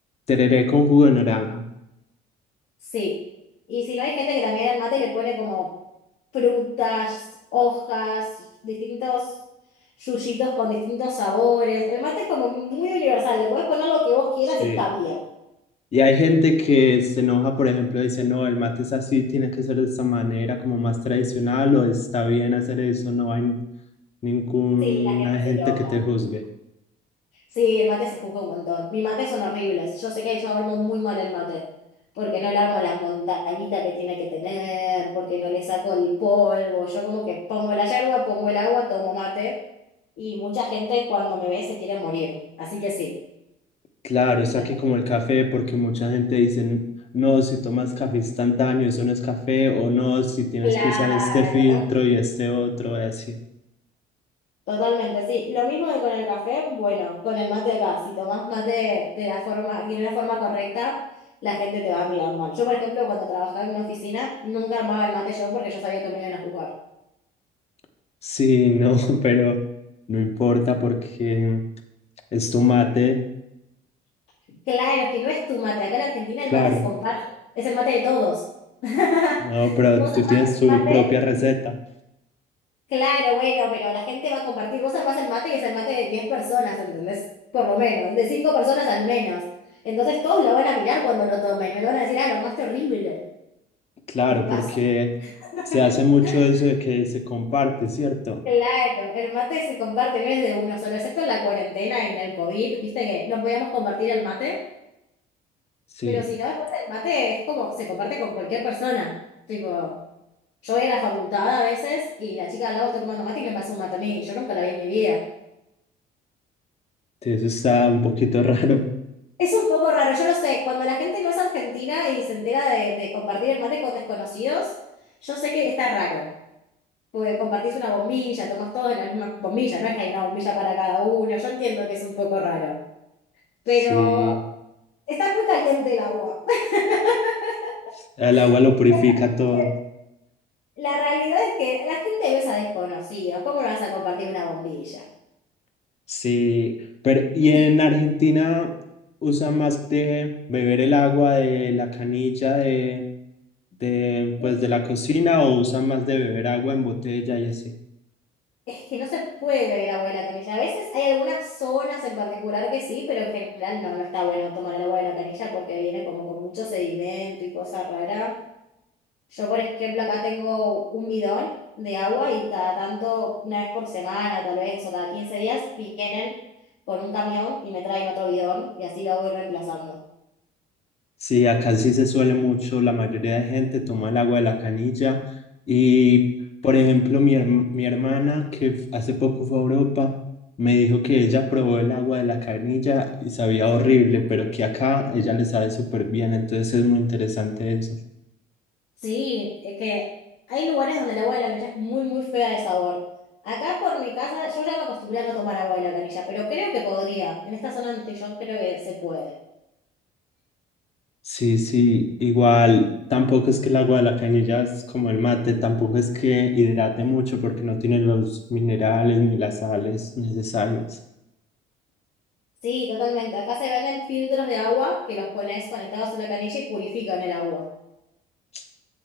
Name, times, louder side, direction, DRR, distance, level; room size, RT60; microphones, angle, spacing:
voice 1, 0.3-1.6 14.6-14.8 15.9-23.6 24.2-26.4 44.0-46.8 47.1-53.4 68.2-69.6 70.1-71.6 72.3-73.2 76.5-76.8 79.4-81.7 94.1-95.1 95.7-98.4 106.0-106.2 117.2-118.8 133.9-134.4 138.2-139.7 146.1-146.7 147.0-148.7 149.2-153.0 153.8-157.6 181.2-185.2 185.7-186.2 186.6-190.1 190.6-197.9 211.3-220.8 228.5-228.6, left 4 dB, 40° left, 6 dB, 1.1 m, -21 dB
voice 2, 3.7-5.7 6.3-7.2 7.5-8.3 8.6-9.3 10.0-15.2 24.8-26.0 27.5-31.6 32.1-39.5 40.2-43.1 44.5-44.6 50.6-51.8 54.7-61.0 61.4-66.7 74.7-77.2 77.6-78.4 78.8-79.7 80.0-80.1 80.7-81.0 82.9-87.2 87.5-89.5 89.8-93.2 94.3-94.6 95.2-95.8 96.2-96.4 98.5-104.6 106.1-109.1 109.5-110.0 110.6-115.2 119.4-124.7 125.2-126.3 127.1-132.8 133.7-134.4 135.1-137.8 138.3-138.4 139.5-139.6 140.8-145.0 147.5-147.6 154.4-154.5 158.7-168.4 169.3-176.4 176.9-180.0 199.0-200.1 200.5-203.0 203.4-209.3 222.6-227.7, left 5 dB, 80° left, -5 dB, 1.9 m, -25 dB
7.7 x 7.2 x 3.5 m, 0.85 s
cardioid pair, 110°, 17 cm